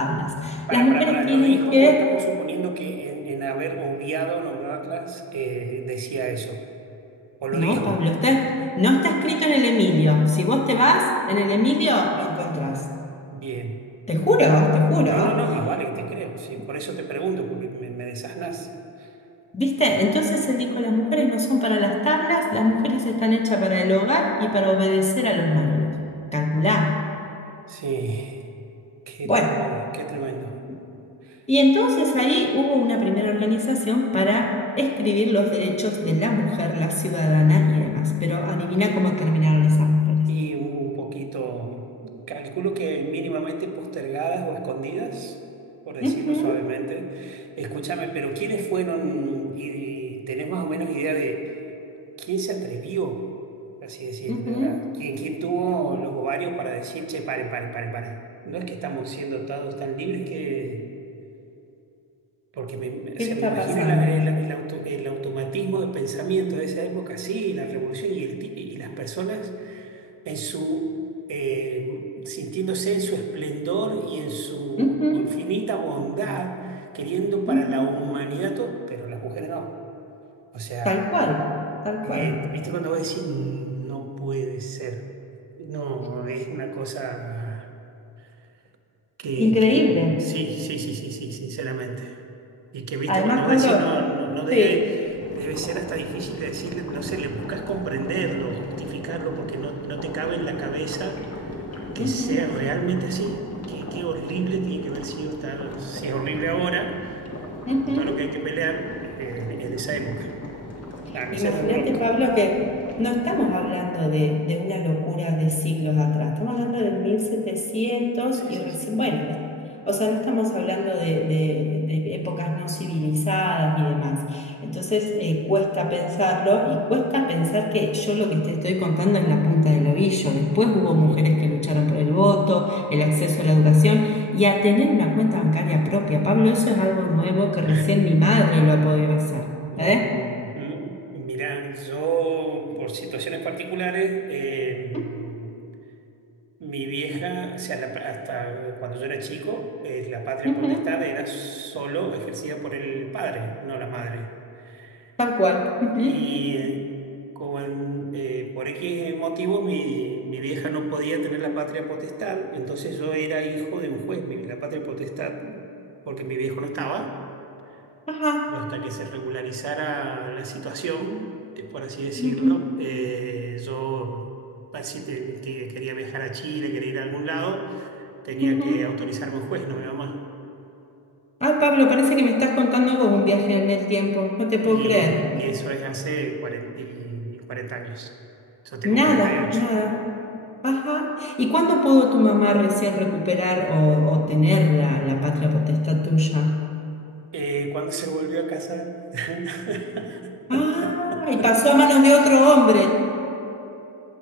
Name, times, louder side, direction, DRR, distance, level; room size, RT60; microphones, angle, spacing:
voice 1, 0.0-2.0 7.5-8.5 8.8-12.8 14.1-15.3 19.5-26.0 26.3-27.0 29.2-29.5 30.7-30.8 31.5-40.3 46.0-46.6 54.3-54.8 63.2-64.2 74.8-75.3 77.5-77.9 80.8-81.5 81.8-82.4 89.4-90.3 93.1-93.9 94.5-94.8 102.0-102.4 107.7-108.2 111.3-112.6 113.0-119.4 119.9-139.5 139.8-140.1 144.9-145.3 150.4-150.9 155.2-156.2 168.1-168.5 172.2-172.6 178.4-178.8 181.4-185.2 188.8-190.0 190.6-196.6 200.5-202.9, left 1 dB, 15° left, 1 dB, 0.6 m, -21 dB
voice 2, 0.7-6.6 7.4-8.0 13.3-13.8 15.1-18.7 19.0-19.1 27.7-28.4 29.1-30.6 31.2-31.4 40.3-45.4 45.9-51.5 52.2-53.3 53.8-60.9 62.5-70.9 71.3-79.7 80.5-81.0 82.0-85.1 85.6-87.7 89.2-89.8 90.2-92.2 92.7-94.8 95.3-101.4 101.9-103.4 103.7-107.2 107.9-110.3 111.1-111.9 118.3-119.1 131.0-131.2 137.6-138.1 139.6-145.6 146.6-154.3 154.6-155.0 156.0-156.9 157.4-165.7 166.1-167.1 168.5-174.2 174.7-180.2 184.6-188.1 188.6-189.6 197.3-201.5, right 4 dB, 60° right, 6 dB, 0.7 m, -29 dB
sound 1, 95.0-113.7, left 1 dB, 30° left, 1.1 m, -36 dB
8.2 x 3.2 x 5.8 m, 2.8 s
cardioid pair, 60°, 49 cm